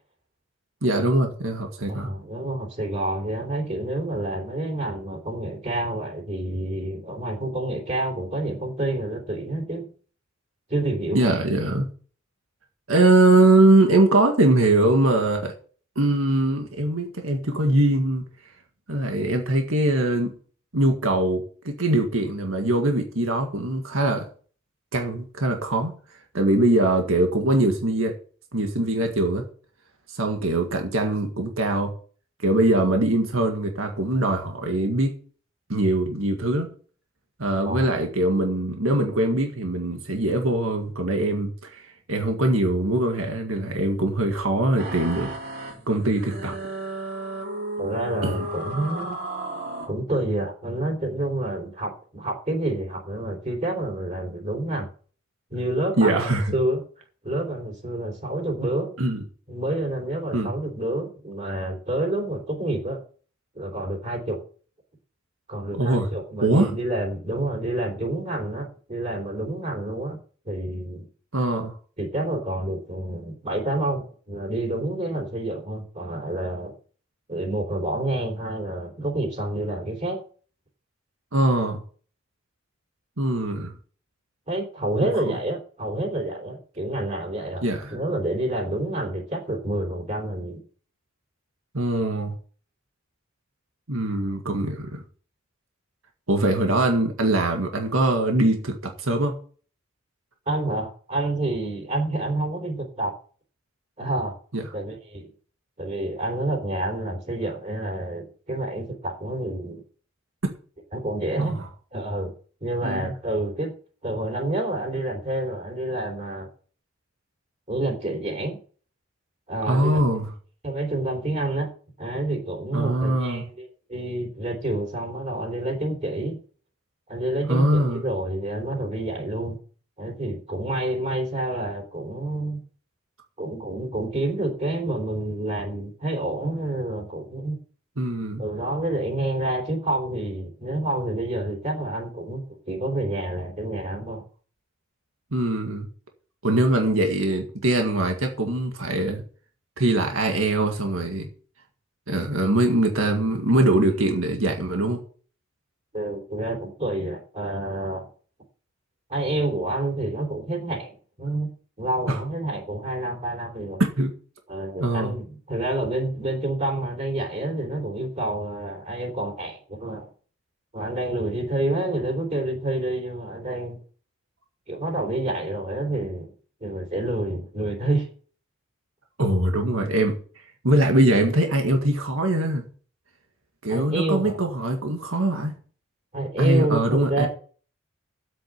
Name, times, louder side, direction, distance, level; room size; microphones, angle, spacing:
voice 1, 0.8-2.1 11.1-11.9 12.9-15.5 16.0-18.2 18.9-20.3 20.7-24.3 24.9-25.9 26.3-28.1 28.5-29.4 30.2-31.9 32.4-35.1 35.7-36.7 37.4-45.3 45.9-46.5 48.2-48.5 56.0-56.5 59.0-59.2 60.3-60.5 65.7-66.1 66.4-66.7 71.3-71.7 81.3-81.8 83.2-83.7 87.6-88.0 91.7-92.3 93.9-95.0 96.3-99.3 104.5-104.6 111.4-111.5 112.8-113.1 119.7-120.3 122.7-123.5 127.5-128.1 138.0-138.4 145.3-145.9 146.4-149.2 149.8-151.3 152.1-155.0 162.1-162.2 163.8-164.1 164.8-165.2 179.2-180.2 180.6-182.6 183.6-185.5 186.4-187.3, right 1 dB, 85° right, 1.9 m, -22 dB
voice 2, 1.9-9.9 10.7-11.3 37.6-38.0 47.8-49.2 49.9-54.9 55.5-56.8 57.2-58.9 59.5-63.0 63.5-64.4 65.5-70.2 70.4-71.1 72.0-76.7 77.3-80.2 84.5-87.6 87.9-90.6 100.5-103.1 104.0-104.4 104.7-105.3 105.8-109.8 110.9-111.6 111.9-112.3 112.6-113.7 114.0-116.5 117.7-118.6 119.5-120.0 120.6-121.7 122.0-126.4 127.1-129.6 130.0-132.6 133.4-137.6 138.4-144.2 155.9-158.1 159.1-161.5 161.8-163.8 164.5-170.1 170.7-173.8 174.7-176.3 176.6-178.1 183.7-184.4 186.1-187.3, right 1 dB, 35° right, 3.8 m, -28 dB
sound 1, 44.8-49.9, right 1 dB, 55° right, 4.9 m, -33 dB
8.3 x 7.7 x 8.8 m
head